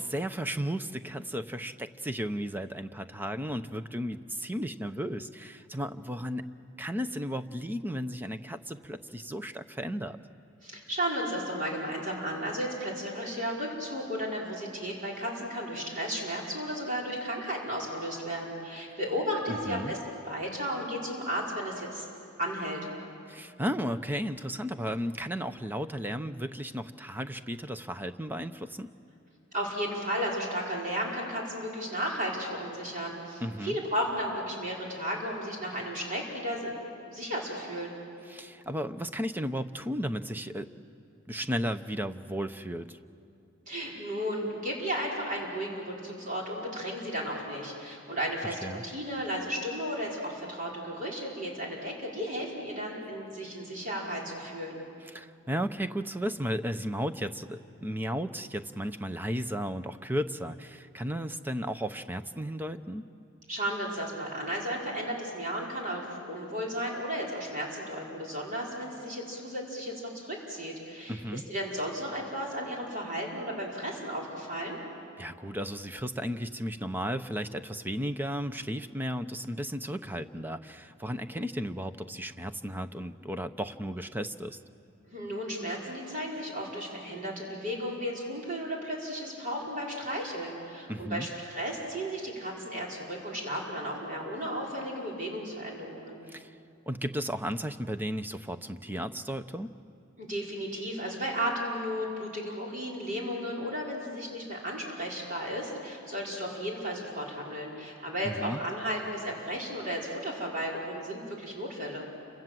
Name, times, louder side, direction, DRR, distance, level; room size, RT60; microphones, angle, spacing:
voice 1, 0.0-6.5 6.8-10.2 19.5-19.9 23.3-28.9 33.4-33.8 38.3-40.7 41.3-43.0 48.6-48.8 55.1-63.0 71.1-71.5 75.2-84.6 90.9-91.3 96.3-96.5 96.9-99.7 108.2-108.6, equal, 10° right, 9 dB, 0.7 m, -34 dB
voice 2, 10.6-22.0 22.4-22.9 29.5-36.7 37.0-38.0 43.7-54.8 63.5-74.8 85.0-96.2 100.2-112.0, equal, 40° right, -3 dB, 5.1 m, -34 dB
29.5 x 26.5 x 7.6 m, 2.7 s
head